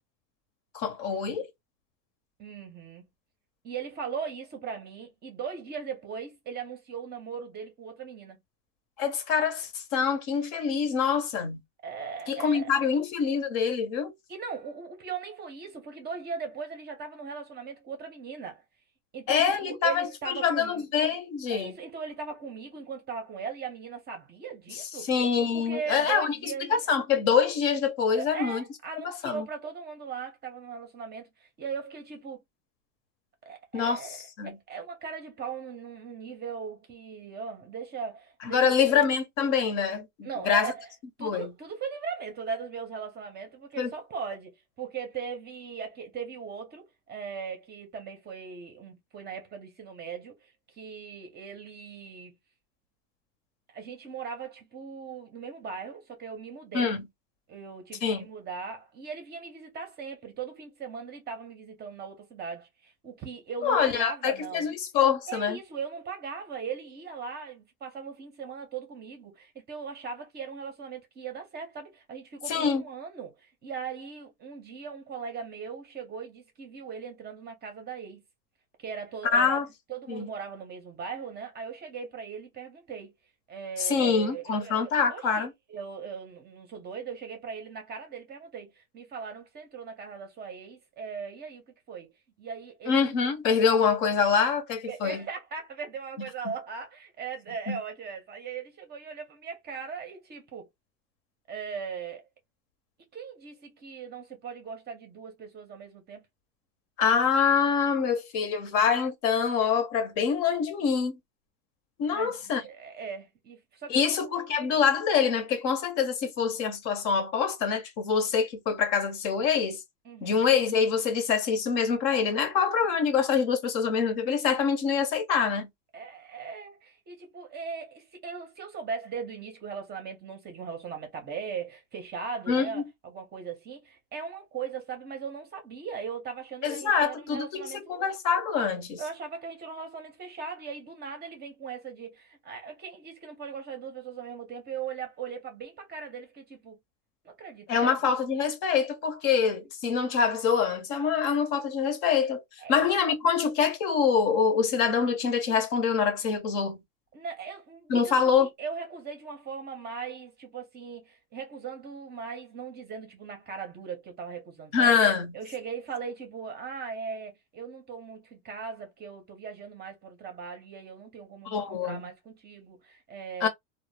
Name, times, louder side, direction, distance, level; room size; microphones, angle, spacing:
voice 1, 0.7-1.5 9.0-11.6 12.3-14.1 19.3-21.7 24.7-24.8 25.1-28.6 29.0-29.5 33.7-34.6 38.5-40.7 41.2-41.5 43.8-43.9 56.7-57.0 58.0-58.2 63.6-65.6 72.5-72.8 79.3-79.7 80.1-80.3 83.8-85.5 92.9-95.2 97.7-97.8 107.0-111.2 112.0-112.6 113.9-119.8 120.2-125.7 132.5-132.8 136.6-139.0 147.7-152.4 152.7-156.8 157.9-158.5 164.7-165.3 171.5-172.0 173.4-173.5, left 6 dB, 60° left, 0.9 m, -25 dB
voice 2, 2.4-3.0 3.6-8.4 11.8-12.9 14.3-18.6 19.1-20.8 21.5-26.8 28.1-32.4 33.4-34.2 34.4-39.0 40.2-40.9 41.2-52.3 53.7-56.9 57.5-64.7 65.3-78.2 78.8-79.6 79.9-83.1 83.5-92.1 92.4-93.0 94.9-100.7 101.5-102.2 103.0-106.3 112.1-114.7 120.0-120.4 125.9-138.1 139.0-146.8 147.2-147.9 152.6-152.8 157.1-165.0 165.3-173.5, right 6 dB, 25° right, 0.6 m, -39 dB
2.0 x 2.0 x 3.2 m
supercardioid pair, 135°, 42 cm